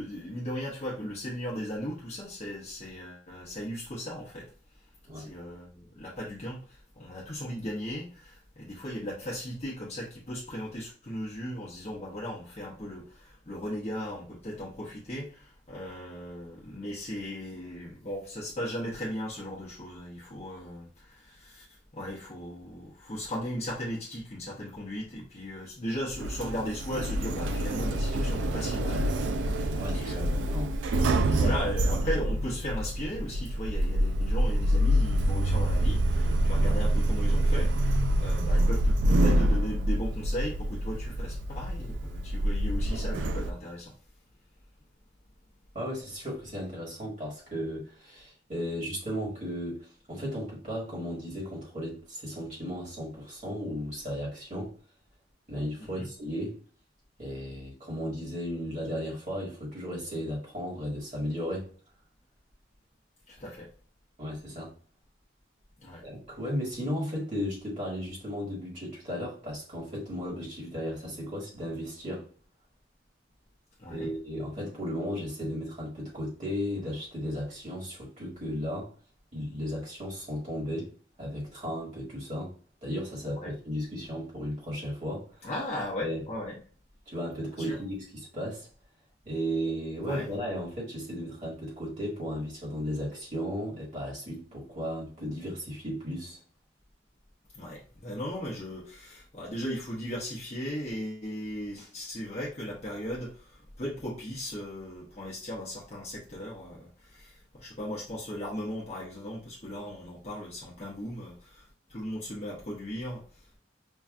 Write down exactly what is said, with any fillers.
Mine de rien, tu vois, que le Seigneur des Anneaux, tout ça, c'est, c'est, euh, ça illustre ça en fait. Ouais. C'est euh, l'appât du gain. On a tous envie de gagner. Et des fois, il y a de la facilité comme ça qui peut se présenter sous nos yeux en se disant, bah voilà, on fait un peu le, le renégat, on peut peut-être en profiter. Euh, mais c'est bon, ça se passe jamais très bien ce genre de choses. Il faut, euh, ouais, il faut, faut se ramener une certaine éthique, une certaine conduite, et puis euh, déjà se, se regarder soi, se dire bah, finalement la situation n'est pas si mal. Ouais, euh, voilà. Après, on peut se faire inspirer aussi. Tu vois, il y, y a des gens, il y a des amis qui vont réussir dans la vie. Tu vas regarder un peu comment ils ont fait. Euh, bah, ils peuvent peut-être te donner des bons conseils pour que toi tu fasses pareil. Tu voyais aussi ça, ça peut être intéressant. Ah ouais, c'est sûr que c'est intéressant parce que euh, justement que en fait on peut pas, comme on disait, contrôler ses sentiments à cent pour cent ou sa réaction, mais il faut essayer. Et comme on disait une, la dernière fois, il faut toujours essayer d'apprendre et de s'améliorer. Tout à fait. Ouais, c'est ça. Ouais. Donc, ouais, mais sinon en fait, euh, je te parlais justement de budget tout à l'heure parce qu'en fait mon objectif derrière ça c'est quoi? C'est d'investir. Ouais. Et, et en fait, pour le moment, j'essaie de mettre un peu de côté, d'acheter des actions, surtout que là, il- les actions sont tombées avec Trump et tout ça. D'ailleurs, ça, ça va Ouais. être une discussion pour une prochaine fois. Ah ouais, Et ouais, ouais. tu vois un peu de Sûr. politique, ce qui se passe. Et ouais, Ouais. voilà, et en fait, j'essaie de mettre un peu de côté pour investir dans des actions et par la suite, pourquoi un peu diversifier plus. Ouais. Euh, non, non, mais je. Voilà, déjà, il faut diversifier et c'est vrai que la période peut être propice euh, pour investir dans certains secteurs. Euh, je sais pas, moi je pense à l'armement par exemple, parce que là on en parle, c'est en plein boom. Tout le monde se met à produire.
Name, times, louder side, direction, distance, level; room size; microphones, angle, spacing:
voice 1, 0.0-4.5 4.8-4.9 5.1-30.5 31.3-44.0 55.8-56.1 63.3-63.7 65.8-66.0 73.8-74.1 83.4-83.5 85.4-86.6 87.6-87.8 90.0-90.3 97.5-113.6, equal, 35° left, 0.8 m, -37 dB
Sliding door, 26.1-43.5, right 1 dB, 85° right, 0.4 m, -26 dB
voice 2, 29.7-30.7 45.7-54.7 55.5-56.6 57.2-61.7 64.2-64.7 66.0-72.3 73.9-78.9 79.3-80.9 81.2-82.5 82.8-85.5 86.0-86.2 87.0-88.7 89.2-96.4, equal, 40° right, 1.5 m, -35 dB
5.3 x 2.3 x 2.4 m
head